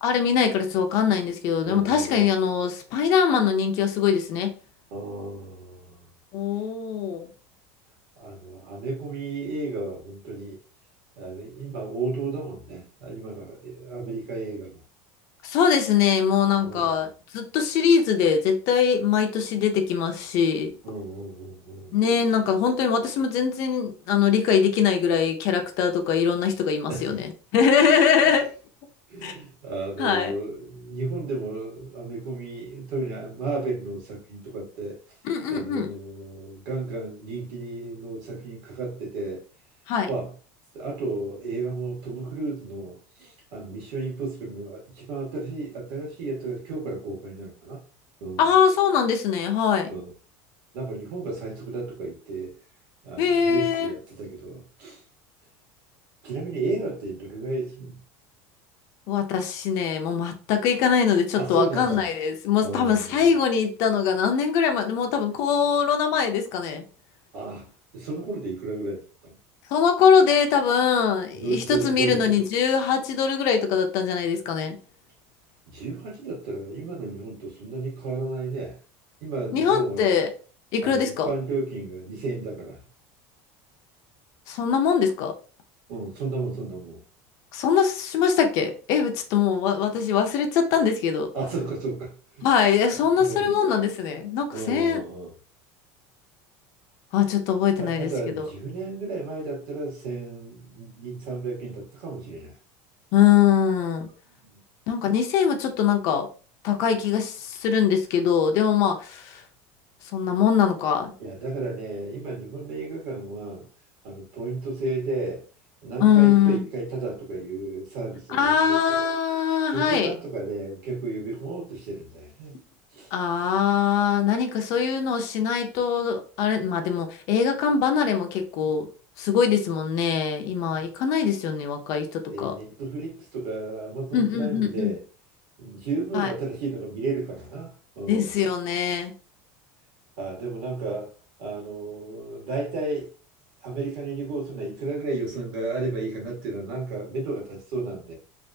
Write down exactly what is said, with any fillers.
あれ見ないからちょっとわかんないんですけど、でも確かにあの、スパイダーマンの人気はすごいですね。あーおー。あの、アメコミ映画は本当に、あの、今王道だもんね。あ今のえアメリカ映画の。そうですね。もうなんうん。か、ずっとシリーズで絶対毎年出てきますし、うんうんうんね、なんか本当に私も全然あの理解できないぐらいキャラクターとかいろんな人がいますよね。うん。あはい。の、日本でもアメコミ、特にマーベルの作品とかって、うんうあんうん。の、ガンガン人気の作品かかってて、はい。まあ、あと映画もトム・クルーズの、あのミッション・インポッシブルが一番新しい、新しいやつが今日から公開になるかな。うん。ああ、そうなんですね。はい。うん。なんか日本が最速だとか言って、あへのニュースでやっえ。てたけど、ちなみに映画ってどれぐらいする私ね、もう全く行かないのでちょの？あ、っとわかんそうなんだ。ないです。もう多分うん。最後に行ったのが何年ぐらい前、もう多分コロナ前ですかね。あ、その頃でいくらぐらいだったその頃で多分の？ど、ど、一つ見るのにどれぐらい？じゅうはちドルぐらいとかだったんじゃないですかね。じゅうはちだったら今の日本とそんなに変わらないね。今日本っもうほら、ていくらあのですか？一般料金がにせんえんだから。そんなもんですか？うん、そんなもんそんなもん。そんなしましたっけ？え、ちょっともうわ私忘れちゃったんですけど。あ、そうかそうか。はい。え、そんなするもんなんですね。なんかうんうんうせん、ん。あ、ちょっと覚えてまあ、ないただですけど。じゅうねんぐらい前だったらせんさんびゃくえんだったかもしれない。うーん。なんかにせんはちょっとなんか高い気がするんですけど、でもまあ、そんなもんなのか。いや、だからね、今日本の映画館は、あの、ポイント制で、うー何回行くとん。いっかいタダとかいうサービスを始めて、あー、それでなんはい。とかね、お客を呼び込もうとしてるんだよね。あー、何かそういうのをしないと、あれ、まあでも映画館離れも結構すごいですもんね。今行かないですよね、若い人とで、ネか。ットフリックスとかアマゾンプライうんうんうんうん。ムで、十分はい。新しいのが見れるからな。うん。ですよね。あ、でもなんか、あの、大体、アメリカに旅行するのはいくらぐらい予算があればいいかなっていうのは、なんか、目処が立ちそうなんで、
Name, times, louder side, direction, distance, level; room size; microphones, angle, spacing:
voice 1, 0.0-4.5 6.3-7.3 15.4-17.1 17.3-20.7 21.9-28.5 29.2-29.4 30.0-30.3 35.2-35.9 39.9-40.1 48.4-49.9 53.2-53.9 59.1-66.8 69.7-74.8 79.5-80.3 80.7-81.3 84.5-85.3 87.5-91.3 92.4-95.0 97.1-98.1 98.4-98.5 103.1-104.1 104.9-106.3 106.6-109.4 110.1-111.1 116.0-116.7 118.3-120.1 123.1-128.9 129.2-132.5 134.1-134.9 136.1-136.3 138.1-139.1, left 7 dB, 50° left, 0.5 m, -22 dB
voice 2, 1.6-2.3 4.9-6.1 8.2-10.6 11.2-14.8 16.5-16.9 20.8-22.0 22.3-22.4 26.9-27.2 28.2-28.4 29.1-35.0 35.5-39.4 40.1-40.3 40.7-47.8 48.2-48.5 49.9-50.1 50.7-52.5 53.0-55.0 56.2-58.0 61.3-62.0 62.6-63.2 67.3-69.3 71.3-72.4 75.7-78.8 79.2-80.1 80.8-82.8 85.9-87.0 91.3-92.5 93.2-93.6 94.5-95.3 97.7-102.5 104.0-104.1 104.4-104.6 111.2-113.7 114.0-115.4 115.8-119.1 119.7-122.5 122.9-123.1 132.3-135.0 135.6-138.3 140.2-141.1 141.4-143.1 143.6-148.2, right 3 dB, 55° right, 1.5 m, -33 dB
3.3 x 2.4 x 2.6 m
cardioid pair, 165°, 7 cm